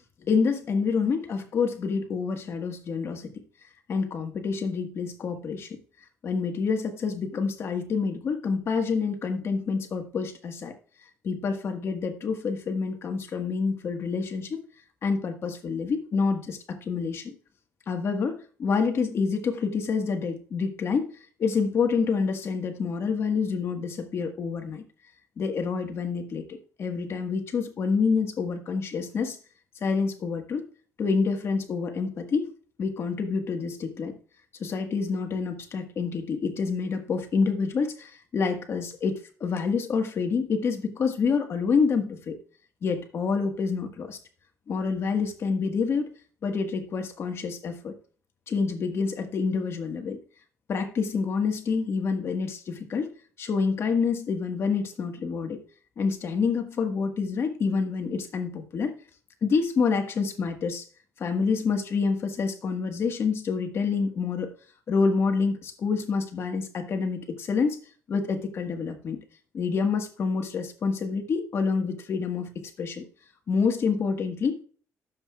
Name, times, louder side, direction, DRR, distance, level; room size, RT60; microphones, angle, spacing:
voice 1, 0.2-3.3 3.9-5.7 6.2-10.7 11.2-14.6 15.0-17.4 17.9-21.1 21.4-24.8 25.4-29.4 29.8-30.7 31.0-32.5 32.8-34.2 34.6-42.4 42.8-44.2 44.7-46.1 46.4-47.9 48.5-50.2 50.7-53.1 53.4-55.6 56.0-58.9 59.4-60.9 61.2-64.5 64.9-67.8 68.1-69.2 69.5-73.1 73.5-74.6, left 5 dB, 45° left, 5 dB, 1.5 m, -27 dB
15.0 x 7.6 x 2.4 m, 0.42 s
cardioid pair, 120°, 6 cm